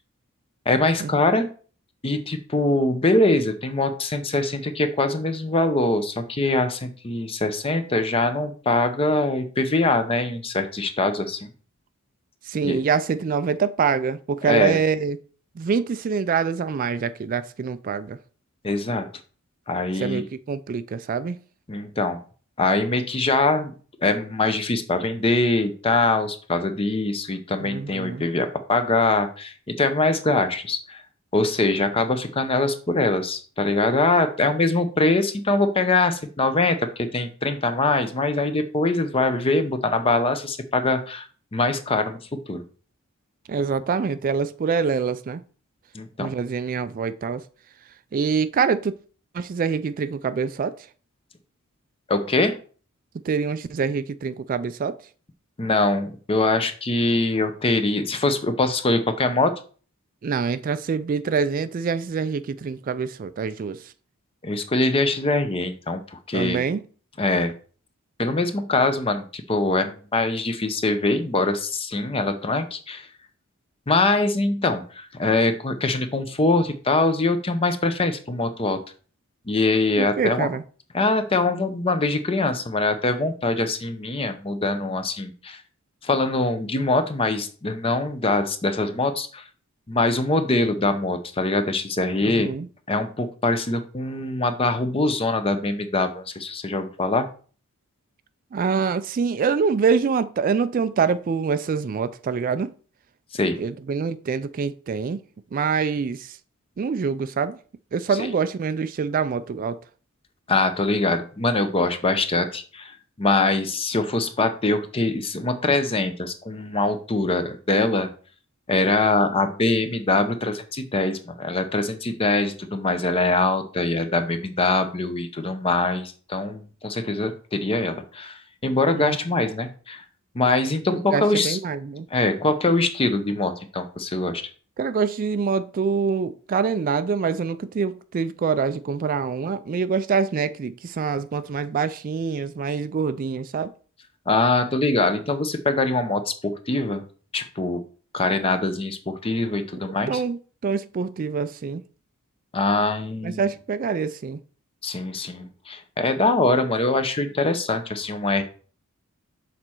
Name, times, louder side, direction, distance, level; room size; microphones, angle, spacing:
voice 1, 0.7-1.5 2.0-11.5 12.6-12.8 14.4-14.8 18.6-19.1 19.7-20.2 21.7-22.2 22.6-23.7 24.0-31.0 31.3-41.2 41.5-42.2 42.5-42.6 45.9-46.3 52.1-52.6 55.6-59.5 64.4-66.6 67.2-67.5 68.2-73.0 73.9-78.8 79.5-80.5 80.9-85.6 86.0-89.4 89.9-92.5 92.9-97.3 103.3-103.6 108.2-108.3 110.5-112.9 113.2-118.1 118.7-130.0 130.3-131.6 132.1-134.4 144.3-147.0 147.3-147.8 148.1-150.2 152.5-153.4 154.8-158.4, left 2 dB, 25° left, 0.7 m, -23 dB
voice 2, 12.5-15.2 15.6-18.2 20.0-21.4 27.6-28.2 43.5-45.4 46.2-47.4 48.1-48.9 49.3-50.9 53.2-55.0 60.2-63.8 66.3-66.8 80.0-80.6 92.2-92.7 98.5-102.7 103.6-105.2 105.5-106.4 106.8-107.6 107.9-109.8 128.9-129.2 131.1-132.1 134.8-143.7 149.7-149.8 150.1-151.8 153.2-154.4, right 5 dB, 40° right, 0.3 m, -25 dB
6.7 x 4.2 x 4.4 m
head